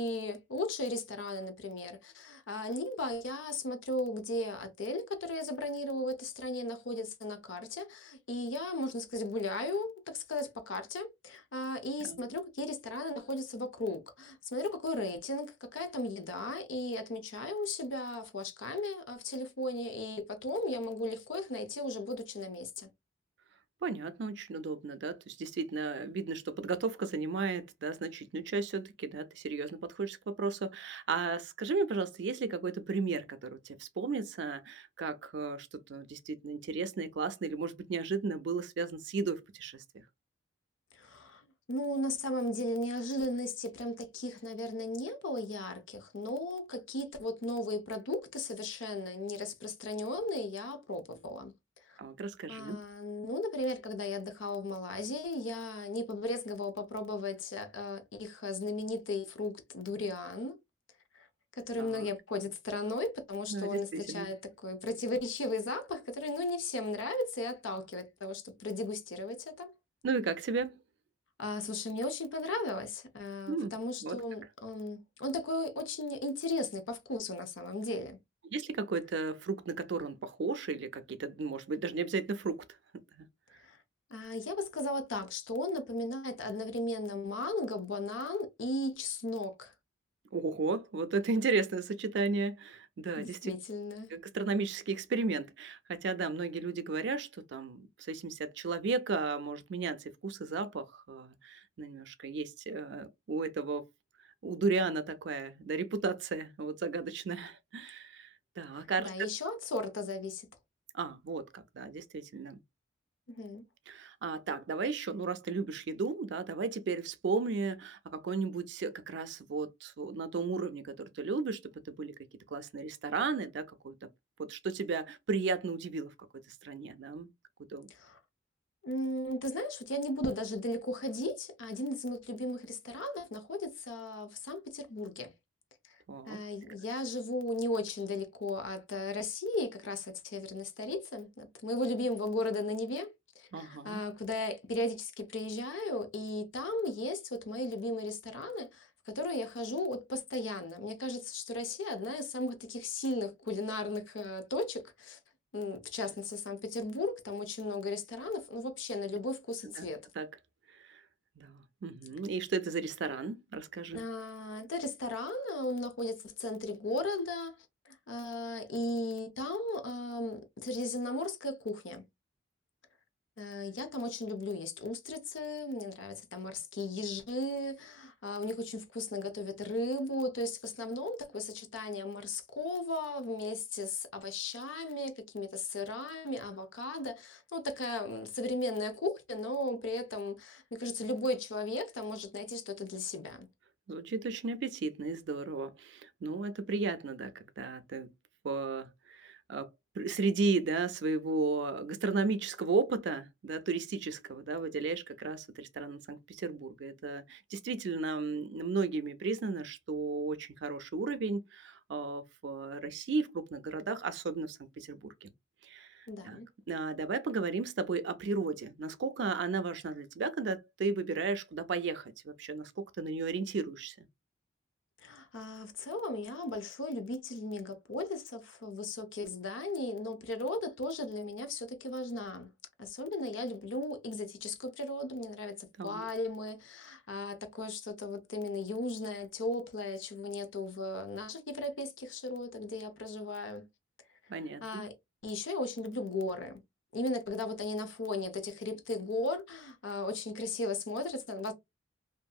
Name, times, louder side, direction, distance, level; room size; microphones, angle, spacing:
voice 1, 0.0-22.9 40.9-41.4 41.7-51.5 51.9-52.0 52.5-60.6 61.1-61.3 61.6-64.4 64.6-69.7 71.4-78.2 83.6-83.8 84.1-89.7 93.2-94.1 109.0-110.5 113.3-113.6 127.9-128.2 128.8-135.3 136.3-155.2 155.5-160.0 163.9-167.6 167.9-172.0 173.4-193.5 216.1-216.5 225.0-232.5 232.8-243.6 244.6-244.9 245.2-246.6 246.9-251.5, left 2 dB, 80° left, 0.6 m, -36 dB
voice 2, 23.8-40.0 52.0-52.8 61.8-62.1 63.5-64.3 70.0-70.8 73.5-73.7 74.0-74.2 78.5-82.7 82.9-83.3 90.3-93.5 94.1-103.9 104.4-108.3 108.6-109.3 110.9-112.6 113.9-122.2 122.5-123.9 124.4-126.1 126.5-127.3 127.7-127.9 136.1-136.4 143.5-144.0 159.8-159.9 160.2-160.3 160.7-161.0 161.4-164.0 193.9-198.1 198.4-199.7 199.9-215.3 215.6-216.4 216.7-224.0 235.8-236.1 244.3-244.8, right 4 dB, 65° right, 0.4 m, -34 dB
2.7 x 2.6 x 2.3 m
head